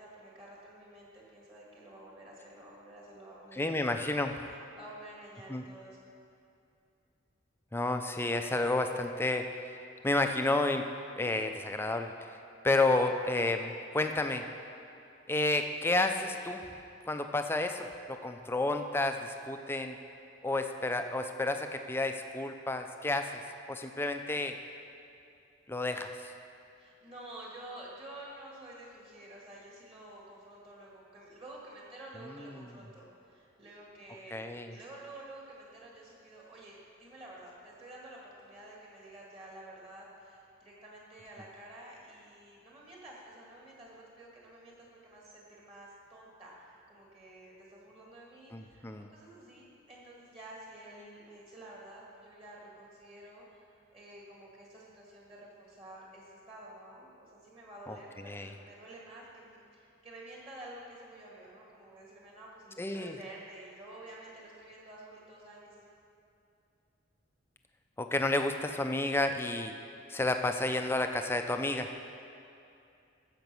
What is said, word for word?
pone cada rato en mi mente, pienso de que lo va a volver a hacer, lo va a volver a hacer, lo va a volver a Sí, me hacer, imagino. va a volver a engañar y Ujú. todo eso. No, sí, es algo bastante, me imagino, y, eh, desagradable. Pero, em, cuéntame, eh, ¿qué haces tú cuando pasa eso? ¿Lo confrontas, discuten o espera o esperas a que pida disculpas? ¿Qué haces? ¿O simplemente lo dejas? No, yo yo no soy de fingir, o sea, yo sí lo confronto luego que me luego que me entero, luego que lo Mm, confronto. Luego que okey. luego, luego, luego que me entero, yo sí pido: "Oye, dime la verdad, te estoy dando la oportunidad de que me digas ya la verdad directamente a la cara y no me mientas, o sea, no me mientas, solo te pido que no me mientas porque me hace sentir más tonta, como que te estás burlando de mí", o Ujú. cosas así. Entonces, ya si él me dice la verdad, yo ya reconsidero eh, como que esta situación de reforzar ese estado, ¿no? O sea, sí me va a doler, pero me Okey. me duele más que m que me mienta de algo que es muy obvio, ¿no? Como decirme: "No, pues el cielo es Sí. verde y yo obviamente lo estoy viendo azul y todos saben que sí". O que no le gusta a su amiga y se la pasa yendo a la casa de tu amiga.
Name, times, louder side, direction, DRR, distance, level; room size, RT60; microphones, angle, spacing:
voice 1, 0.0-6.0 26.7-34.4 34.7-65.8, right 1 dB, 30° right, -4 dB, 2.1 m, -50 dB
voice 2, 3.5-4.4 5.5-5.6 7.7-9.6 10.0-10.8 11.2-12.3 12.6-14.4 15.3-16.6 17.1-20.0 20.4-23.3 23.7-24.6 25.7-26.3 32.6-32.7 34.3-34.7 48.5-49.1 57.9-58.0 58.2-58.5 62.8-63.2 68.0-69.7 70.1-71.9, left 2 dB, 10° left, 6 dB, 0.4 m, -31 dB
14.0 x 5.3 x 7.0 m, 2.7 s
head